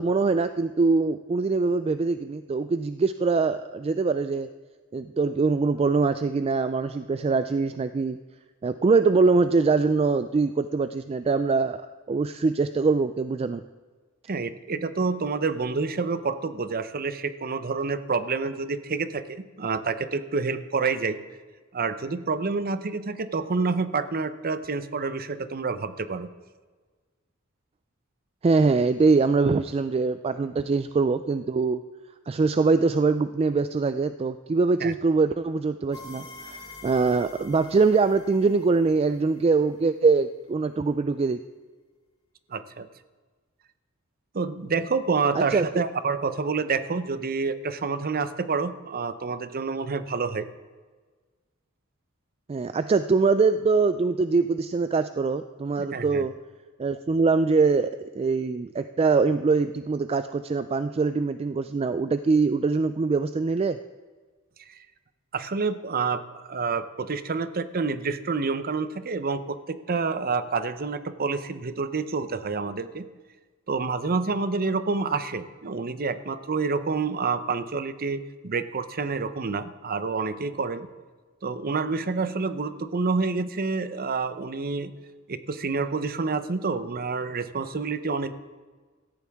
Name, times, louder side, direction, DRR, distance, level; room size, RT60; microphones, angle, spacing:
voice 1, 0.0-4.5 4.9-8.2 8.6-13.6 28.4-31.8 32.3-41.4 45.3-45.6 52.5-56.3 56.8-63.8, right 4 dB, 30° right, 11 dB, 0.3 m, -23 dB
voice 2, 14.3-21.2 21.7-26.3 34.8-34.9 42.5-42.9 44.3-50.5 55.8-56.2 64.7-64.8 65.3-73.1 73.7-80.9 81.4-84.9 85.3-88.3, right 4 dB, 45° right, 12 dB, 0.7 m, -28 dB
sound 1, 35.9-39.7, left 3 dB, 20° left, 2.8 m, -46 dB
17.0 x 14.0 x 3.6 m, 1.4 s
head